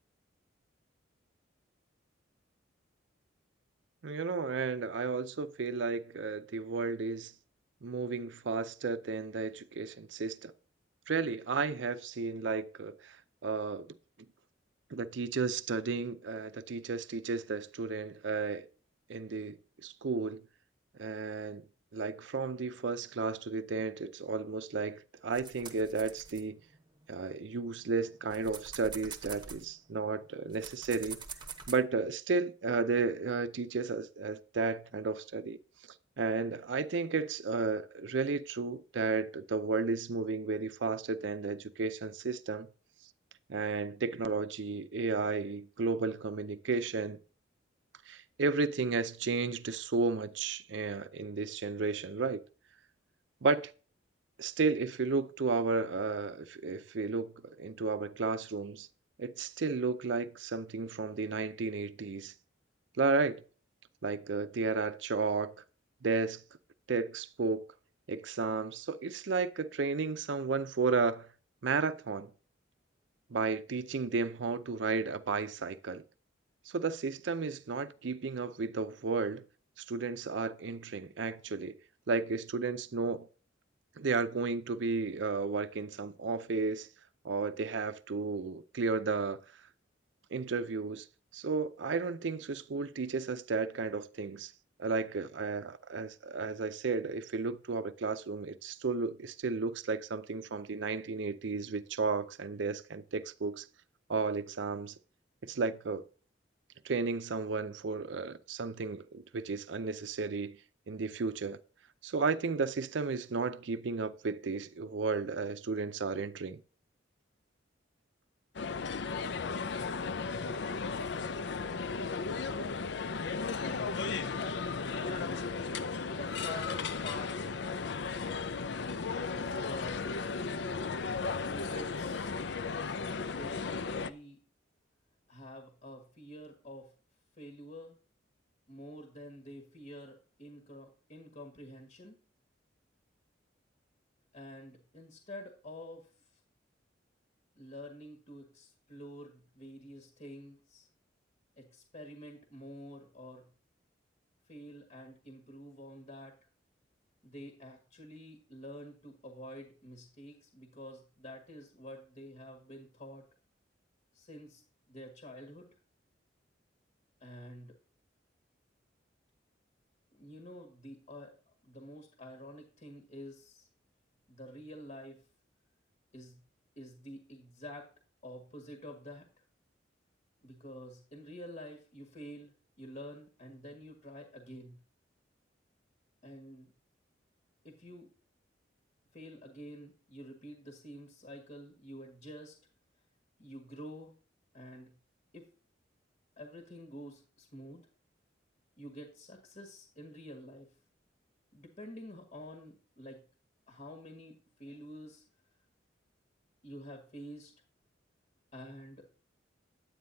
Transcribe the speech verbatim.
You know, and I also feel like uh, the world is moving faster than the education system. Really, I have seen like uh, uh, the teachers studying, uh, the teachers teaches the student uh, in the school, and like from the first class to the tenth, it's almost like I think that that's the uh, useless kind of studies that is not uh, necessary, but uh, still uh, the uh, teaches us as that kind of study. And I think it's uh, really true that the world is moving very faster than the education system, and technology, A I, global communication, everything has changed so much uh, in this generation, right? But still, if you look to our, uh, if, if we look into our classrooms, it still look like something from the nineteen eighties, right? Like uh, there are chalk, desk, textbook, exams. So it's like uh, training someone for a marathon by teaching them how to ride a bicycle. So the system is not keeping up with the world students are entering actually. Like uh, students know they are going to be uh, work in some office, or they have to clear the interviews. So I don't think so school teaches us that kind of things. Like uh, I- as as I said, if we look to our classroom, it still it still looks like something from the nineteen eighties with chalks and desk and textbooks, all exams. It's like uh, training someone for uh, something which is unnecessary in the future. So I think the system is not keeping up with this world uh, students are entering. We have a fear of failure more than they fear incom- incomprehension, and instead of learning to explore various things, experiment more, or fail and improve on that, they actually learn to avoid mistakes because that is what they have been taught since their childhood. And you know, the uh, the most ironic thing is the real life is is the exact opposite of that, because in real life you fail, you learn, and then you try again. And if you fail again, you repeat the same cycle, you adjust, you grow, and if everything goes smooth, you get success in real life. Depending on like how many failures you have faced, and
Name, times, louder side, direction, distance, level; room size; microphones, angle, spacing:
voice 1, 4.0-7.3 7.8-10.5 11.1-13.2 13.4-13.9 14.9-18.7 19.1-20.4 21.0-21.6 21.9-26.6 27.1-31.2 31.7-35.6 36.2-42.7 43.5-47.2 48.1-52.4 53.4-53.7 54.4-58.9 59.2-62.3 63.0-63.4 64.0-65.5 66.0-66.4 66.9-67.6 68.1-71.3 71.6-72.3 73.3-76.0 76.7-79.4 79.8-81.8 82.1-83.3 84.0-86.9 87.2-89.4 90.3-91.1 91.3-94.5 94.8-103.7 104.1-104.9 105.4-106.0 106.8-110.6 110.9-111.6 112.0-116.6, right 4 dB, 70° right, 0.5 m, -33 dB
sound 1, 25.3-27.1 27.7-31.8, right 5 dB, 25° right, 1.0 m, -46 dB
sound 2, 118.6-134.1, left 4 dB, 65° left, 0.5 m, -35 dB
voice 2, 123.5-124.2 125.0-127.4 129.3-130.0 131.2-132.3 133.3-134.4 135.3-136.9 137.4-138.0 138.7-142.2 144.3-146.1 147.6-150.9 151.6-153.5 154.5-156.4 157.2-163.3 164.1-164.6 164.9-165.7 167.2-167.8 170.1-173.7 174.3-175.2 176.1-176.4 176.8-177.9 178.2-179.4 180.4-182.5 182.8-184.8 186.2-186.7 187.6-188.1 189.1-192.6 193.4-194.2 194.5-194.9 195.3-195.5 196.4-197.9 198.8-200.7 201.5-203.2 203.7-205.2 206.6-207.5 208.5-209.1, equal, 40° left, 1.8 m, -48 dB
9.5 x 9.3 x 2.7 m
head